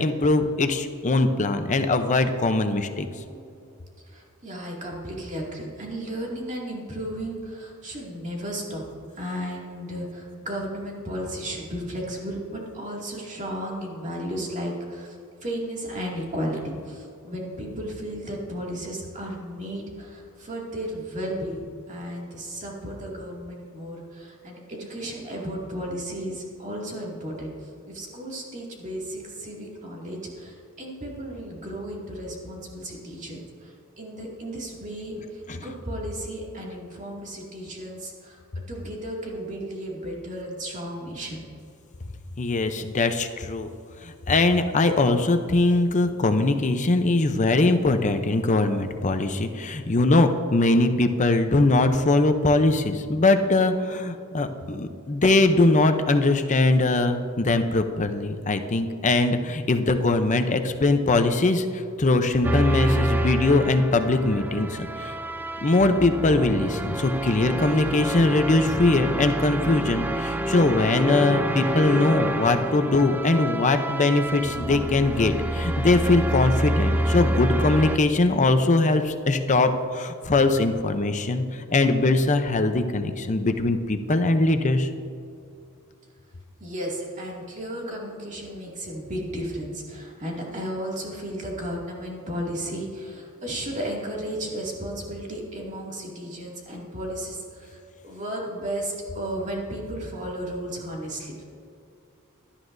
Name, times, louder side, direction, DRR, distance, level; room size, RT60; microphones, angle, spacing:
voice 1, 0.0-3.1 35.5-35.6 42.4-43.7 44.0-65.2 65.6-84.9, left 2 dB, 35° left, 8 dB, 0.7 m, -21 dB
voice 2, 3.2-3.6 4.1-8.8 9.2-15.2 15.4-16.6 16.9-38.4 38.7-41.4 86.6-101.4, equal, 35° right, -3 dB, 2.3 m, -34 dB
sound 1, 62.4-78.0, right 1 dB, 10° right, 0.4 m, -27 dB
17.0 x 11.5 x 2.7 m, 2.5 s
head